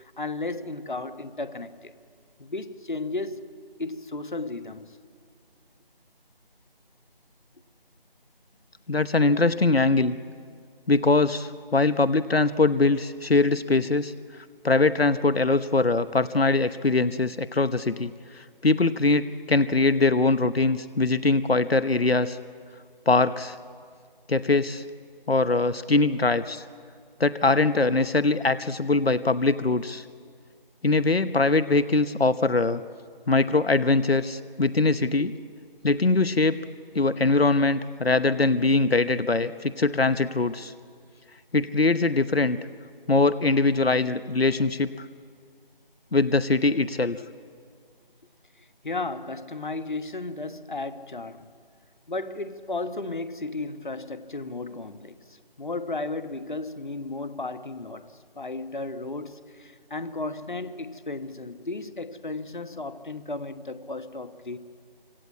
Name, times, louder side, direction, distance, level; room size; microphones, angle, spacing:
voice 1, 0.0-1.9 2.4-3.4 3.8-5.0 35.2-35.3 48.6-51.5 52.1-64.6, left 2 dB, 55° left, 1.3 m, -34 dB
voice 2, 8.9-10.2 10.9-14.1 14.6-22.4 23.1-23.6 24.3-24.8 25.3-26.6 27.2-30.0 30.8-32.8 33.3-35.3 35.8-36.6 36.9-40.7 41.5-42.6 43.1-44.9 46.1-47.2, left 3 dB, 90° left, 1.0 m, -22 dB
25.5 x 24.0 x 8.5 m
figure-of-eight pair, 170°, 29 cm